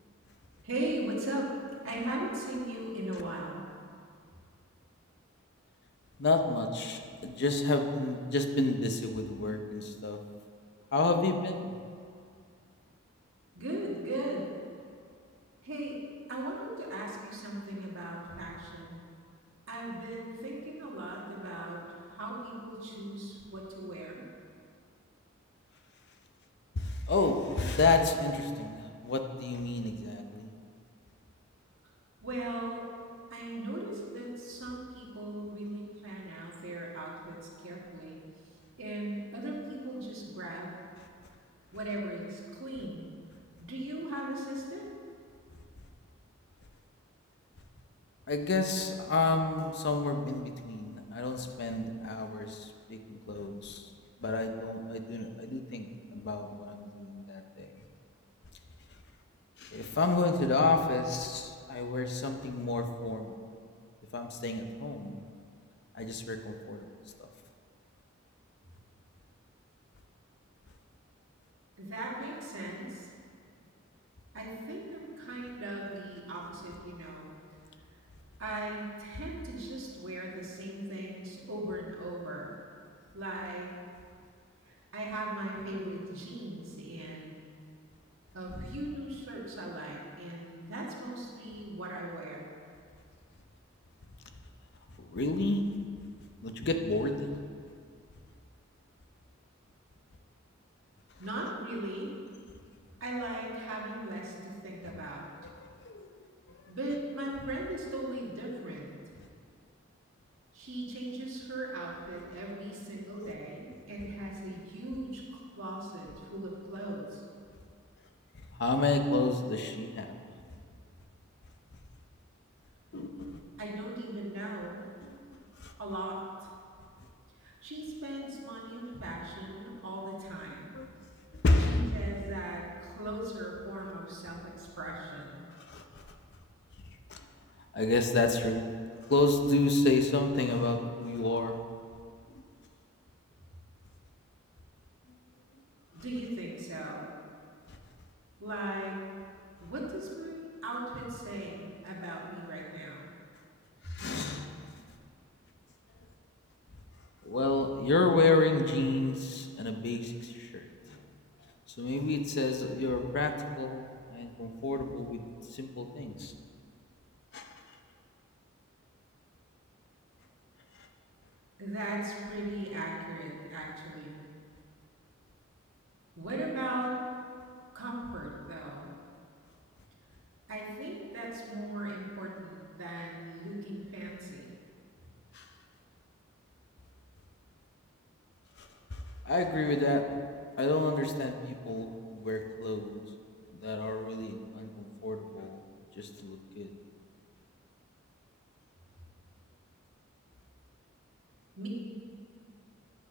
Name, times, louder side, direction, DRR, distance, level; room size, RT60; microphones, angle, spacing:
voice 1, 0.6-1.5 1.8-3.6 13.5-14.4 15.6-16.0 16.3-19.0 19.7-24.3 32.2-32.9 33.3-37.4 37.6-38.2 38.8-40.7 41.7-43.0 43.6-44.9 71.8-73.1 74.3-77.3 78.4-82.6 83.1-83.7 84.7-87.4 88.3-92.5 101.2-102.1 103.0-105.3 106.7-108.9 110.5-117.2 123.6-124.8 125.8-126.5 127.4-130.7 131.6-135.4 145.9-147.1 148.4-149.0 149.6-153.1 171.6-174.2 176.2-177.0 177.7-178.9 180.5-184.5 201.6-201.7, right 1 dB, 80° right, -3 dB, 1.8 m, -39 dB
voice 2, 6.2-10.2 10.9-11.7 26.7-30.5 48.3-53.8 54.2-57.7 59.6-63.3 64.1-65.2 65.9-66.9 67.2-67.3 95.0-95.7 96.4-97.4 104.8-105.0 105.8-106.1 106.5-106.6 113.2-113.3 118.6-120.2 122.9-123.4 125.0-125.1 125.6-125.7 130.7-130.9 131.3-131.9 135.7-135.8 137.1-137.2 137.7-138.7 139.1-141.6 153.9-154.5 157.2-161.0 161.8-166.3 167.3-167.5 185.3-185.4 188.6-190.2 190.6-193.0 193.5-195.6 196.0-196.7, left 2 dB, 55° left, 6 dB, 0.6 m, -30 dB
9.8 x 4.4 x 6.5 m, 2.2 s
head